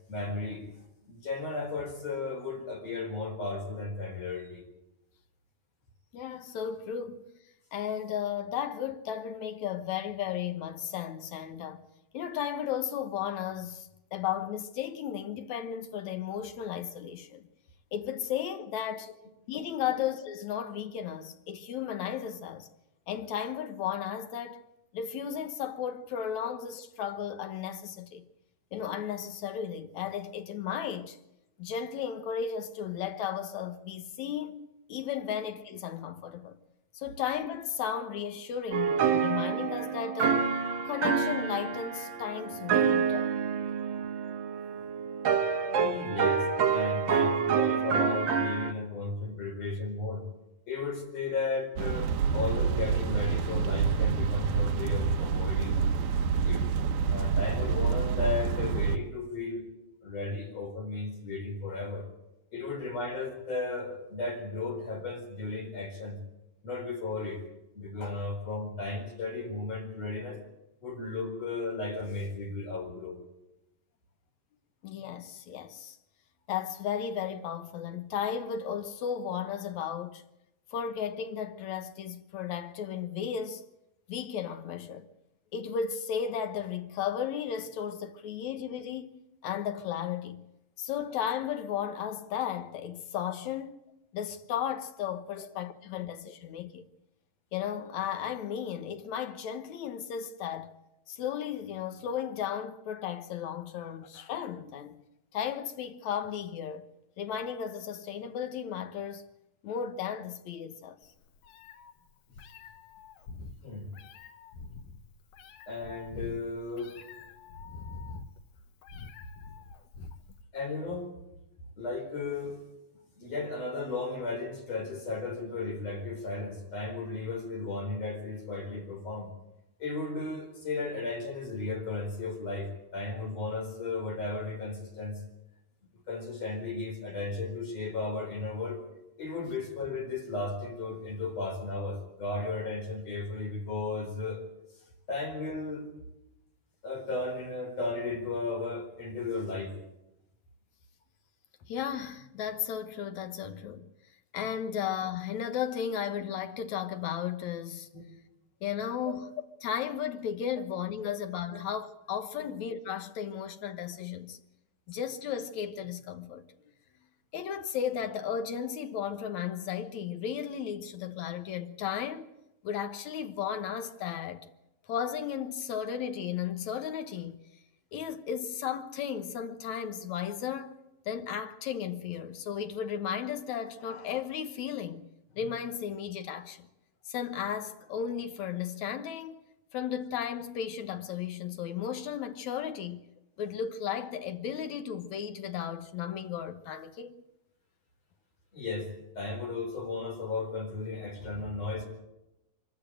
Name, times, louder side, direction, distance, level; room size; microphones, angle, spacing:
voice 1, 0.1-0.7 1.1-4.6 19.8-19.9 45.7-50.2 50.7-55.8 56.4-56.7 57.1-59.6 60.0-62.1 62.5-66.2 66.6-67.4 67.7-70.4 70.8-73.2 95.4-95.5 113.6-113.9 115.7-117.0 120.5-121.1 121.8-122.6 123.2-129.3 129.8-135.2 136.1-138.8 139.2-144.4 145.1-145.9 146.8-149.7 154.7-154.8 157.9-158.0 159.0-159.2 161.5-161.6 198.5-198.9 199.2-201.9, left 3 dB, 55° left, 5.5 m, -35 dB
voice 2, 6.1-7.3 7.7-11.8 12.1-17.5 17.9-19.1 19.5-22.7 23.1-24.7 24.9-28.3 28.7-31.2 31.6-34.6 34.9-36.6 36.9-40.5 40.9-43.3 74.8-76.0 76.5-80.2 80.7-83.6 84.1-85.1 85.5-90.4 90.8-93.8 94.1-96.8 97.5-100.7 101.1-105.0 105.3-106.9 107.2-109.3 109.6-111.0 151.7-153.9 154.3-157.9 158.6-159.3 159.6-164.4 164.9-166.5 167.3-172.3 172.6-174.5 174.9-177.4 177.9-180.7 181.1-185.1 185.4-186.7 187.1-189.4 189.7-193.0 193.4-197.1, left 8 dB, 70° left, 2.4 m, -34 dB
sound 1, 38.7-48.7, right 6 dB, 60° right, 1.3 m, -28 dB
sound 2, 51.8-59.0, right 6 dB, 80° right, 2.6 m, -27 dB
Meow, 111.0-120.4, left 4 dB, 90° left, 2.8 m, -46 dB
24.0 x 14.0 x 9.0 m
omnidirectional pair, 3.6 m